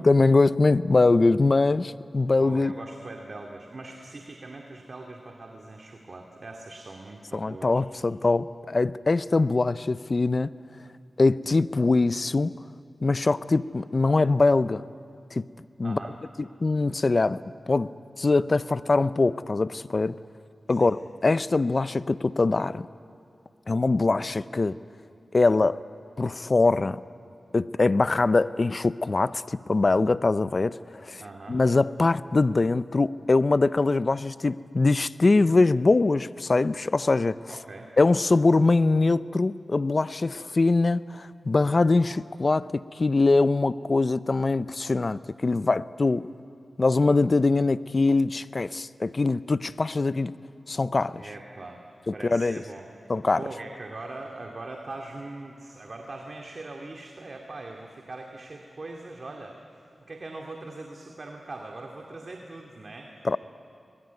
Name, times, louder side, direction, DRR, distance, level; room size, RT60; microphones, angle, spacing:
voice 1, 0.0-2.7 7.3-10.5 11.2-12.5 13.0-14.8 15.3-15.5 15.8-16.0 16.4-17.4 17.7-17.9 18.2-20.2 20.7-22.9 23.7-24.8 25.3-25.8 26.2-27.0 27.5-31.2 31.5-37.5 38.0-46.3 46.8-50.3 50.7-51.2 52.1-52.6 53.1-53.4 63.2-63.4, left 3 dB, 50° left, 15 dB, 0.6 m, -23 dB
voice 2, 2.4-7.8 15.8-16.2 20.7-20.9 31.2-31.6 37.5-37.9 51.2-51.8 52.1-63.3, right 2 dB, 55° right, 2 dB, 2.2 m, -41 dB
23.0 x 21.0 x 9.2 m, 2.4 s
cardioid pair, 50°, 0 cm